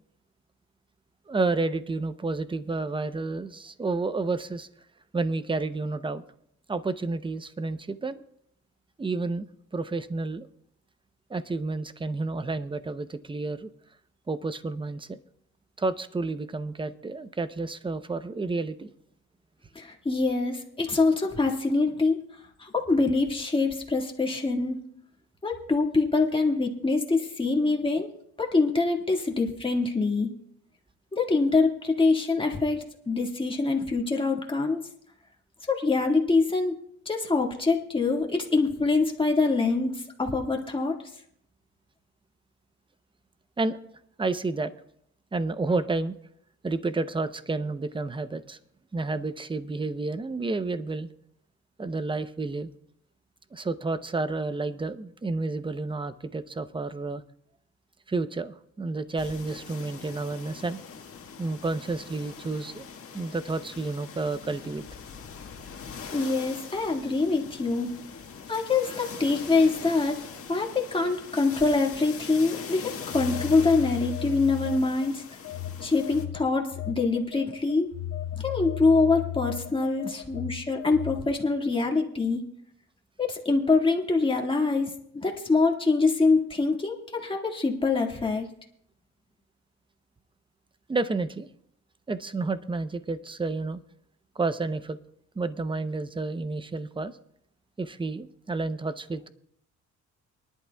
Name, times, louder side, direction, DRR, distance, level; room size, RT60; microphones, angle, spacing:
voice 1, 1.3-4.7 5.1-6.2 6.7-8.2 9.0-9.5 9.7-10.5 11.3-13.7 14.3-15.2 15.8-18.9 43.6-43.8 44.2-44.7 45.3-46.2 46.6-48.6 48.9-51.1 51.8-52.7 53.5-57.2 58.1-60.8 61.4-62.8 63.1-64.8 90.9-91.5 92.1-93.8 94.4-95.0 95.4-97.1 97.8-99.3, right 3 dB, 15° right, 12 dB, 0.7 m, -30 dB
voice 2, 19.8-22.2 22.6-24.8 25.4-28.1 28.4-30.3 31.1-34.8 35.7-36.8 37.1-41.0 66.1-67.9 68.5-70.2 70.5-75.2 75.8-77.9 78.3-82.4 83.2-88.5, left 3 dB, 15° left, 1 dB, 1.9 m, -25 dB
sound 1, 59.2-76.3, left 6 dB, 45° left, 1.7 m, -42 dB
Telephone, 73.1-75.1 75.4-81.3, left 10 dB, 65° left, 1.0 m, -36 dB
24.0 x 11.0 x 2.3 m, 0.71 s
cardioid pair, 90°, 30 cm